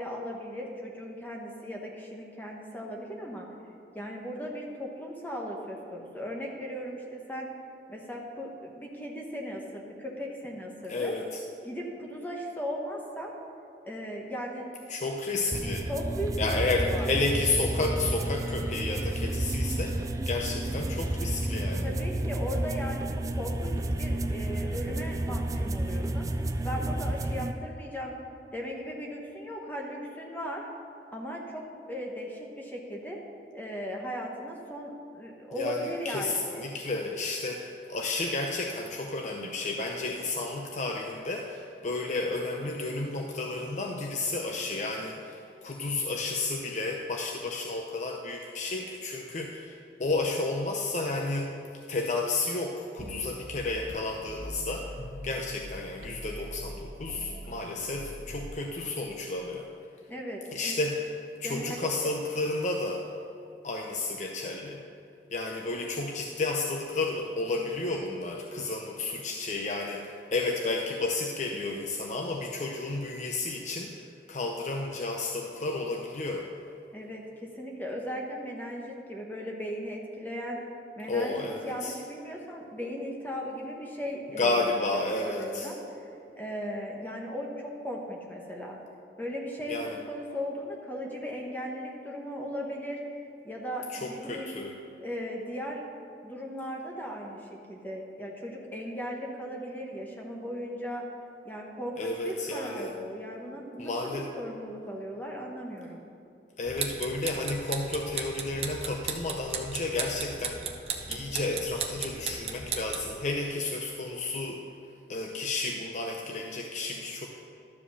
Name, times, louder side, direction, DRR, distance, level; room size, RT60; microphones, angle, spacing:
voice 1, 0.0-3.5 3.9-7.5 7.9-11.1 11.6-13.4 13.8-14.7 15.9-17.1 21.8-26.3 26.6-28.2 28.5-30.7 31.1-33.2 33.5-36.7 60.1-60.8 61.4-62.1 76.9-80.6 81.0-88.8 89.2-93.0 93.4-94.6 95.0-95.8 96.2-101.0 101.4-106.0, equal, 10° left, -1 dB, 1.0 m, -37 dB
voice 2, 10.9-11.4 14.9-15.9 16.4-21.9 35.6-51.5 51.9-55.0 55.2-59.7 60.5-61.1 61.4-63.0 63.6-64.8 65.3-73.9 74.3-76.5 81.1-81.9 84.4-85.7 89.7-89.9 93.9-94.8 102.0-102.9 103.8-104.3 106.6-110.6 111.1-114.6 115.1-117.3, left 3 dB, 40° left, 1 dB, 0.6 m, -32 dB
sound 1, 15.5-27.5, right 1 dB, 20° right, 0.3 m, -31 dB
sound 2, 53.0-55.7 56.0-58.4, equal, 55° right, 1.0 m, -42 dB
sound 3, 106.7-113.1, right 6 dB, 35° right, 0.7 m, -36 dB
12.0 x 5.0 x 6.8 m, 2.8 s
head